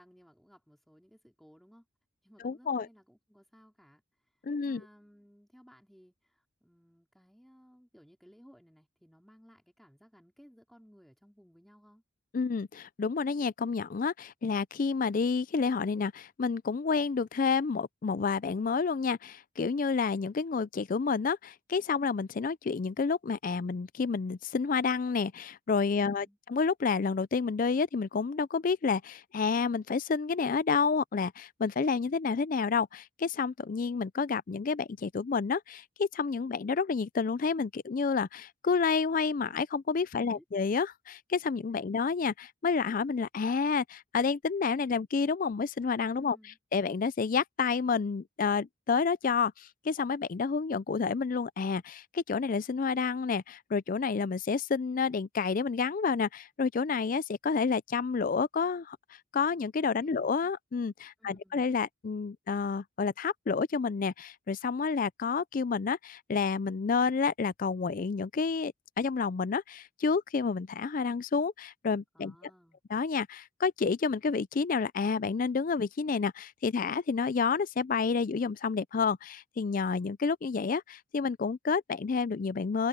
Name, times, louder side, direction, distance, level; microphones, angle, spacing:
voice 1, 0.0-1.9 2.2-4.0 4.3-12.0 26.0-26.4 40.2-40.4 46.1-46.6 60.0-60.1 61.2-61.6 72.1-72.8, equal, ahead, 2.6 m, -59 dB
voice 2, 2.4-2.9 4.4-4.8 12.3-46.4 46.7-59.0 59.3-72.3 72.9-82.9, left 5 dB, 40° left, 0.4 m, -29 dB
head